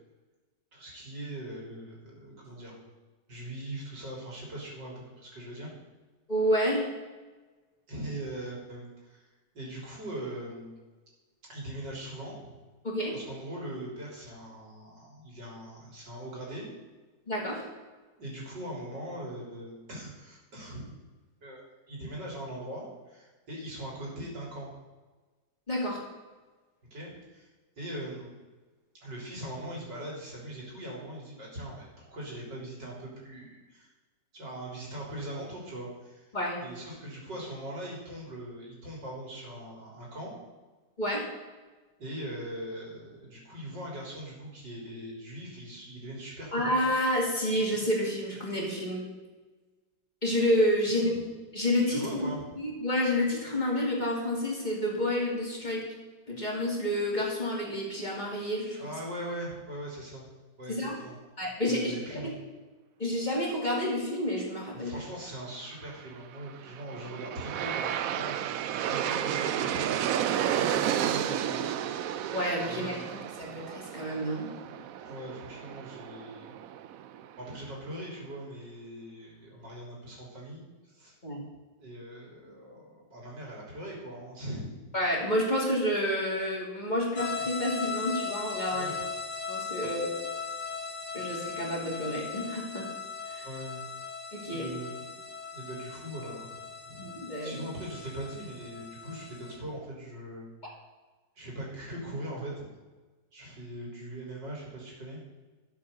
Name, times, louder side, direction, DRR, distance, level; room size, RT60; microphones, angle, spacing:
voice 1, 0.7-2.7 3.3-5.7 7.9-9.3 9.5-10.8 11.5-12.5 13.1-16.7 18.2-20.8 21.4-24.7 26.9-27.5 27.8-28.3 28.9-33.9 34.3-36.3 36.6-40.3 42.0-46.8 51.0-51.1 51.8-52.5 58.8-60.3 60.6-61.2 61.7-62.3 64.7-68.4 68.9-70.2 70.6-71.7 72.6-73.1 73.4-73.5 74.6-74.7 75.0-76.5 77.4-81.2 81.8-84.7 88.7-88.9 89.8-89.9 93.4-93.8 94.5-95.1 95.5-96.6 96.8-100.5 101.4-102.6 103.3-105.2, right 1 dB, 90° right, -3 dB, 4.3 m, -41 dB
voice 2, 6.3-6.8 12.8-13.1 17.3-17.6 25.7-26.0 36.3-36.6 41.0-41.3 46.5-49.0 50.2-51.1 51.5-52.3 52.6-55.8 56.3-58.8 60.7-61.0 61.4-62.3 63.0-64.9 72.3-74.5 81.2-81.4 84.9-88.9 89.5-90.1 91.1-92.8 93.3-93.5 94.3-94.6 97.0-97.6, left 1 dB, 25° left, -3 dB, 3.0 m, -29 dB
Aircraft, 66.5-77.5, right 10 dB, 65° right, 0.9 m, -32 dB
sound 1, 87.2-99.6, left 5 dB, 75° left, 1.9 m, -38 dB
12.5 x 7.5 x 6.9 m, 1.3 s
omnidirectional pair, 1.8 m